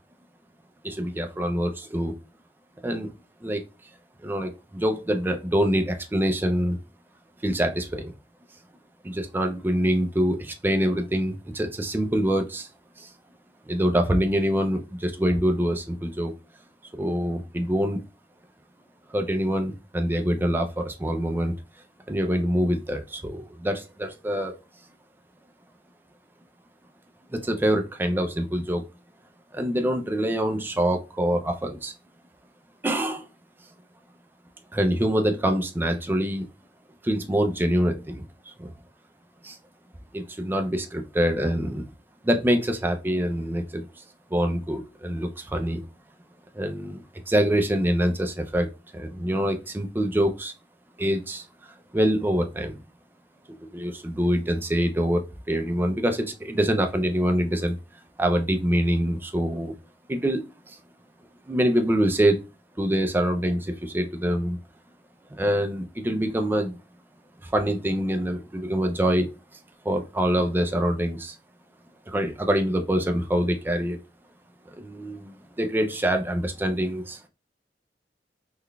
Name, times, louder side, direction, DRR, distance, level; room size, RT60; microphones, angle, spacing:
voice 1, 0.8-2.1 2.8-3.1 3.4-3.6 4.2-6.8 7.4-8.1 9.0-12.7 13.0-13.1 13.7-16.3 16.9-18.0 19.1-21.6 22.1-24.6 27.3-28.9 29.5-31.9 32.8-33.2 34.7-36.5 37.0-38.2 38.6-38.7 39.4-39.6 40.1-41.8 42.2-44.0 44.3-45.8 46.5-48.7 48.9-50.5 51.0-51.5 51.9-52.8 53.6-57.8 58.2-59.7 60.1-60.8 61.5-62.4 62.8-64.6 65.4-66.8 67.4-69.3 69.8-71.3 72.1-74.0 74.7-77.2, equal, 10° right, 5 dB, 0.3 m, -25 dB
3.8 x 3.4 x 2.2 m, 0.29 s
head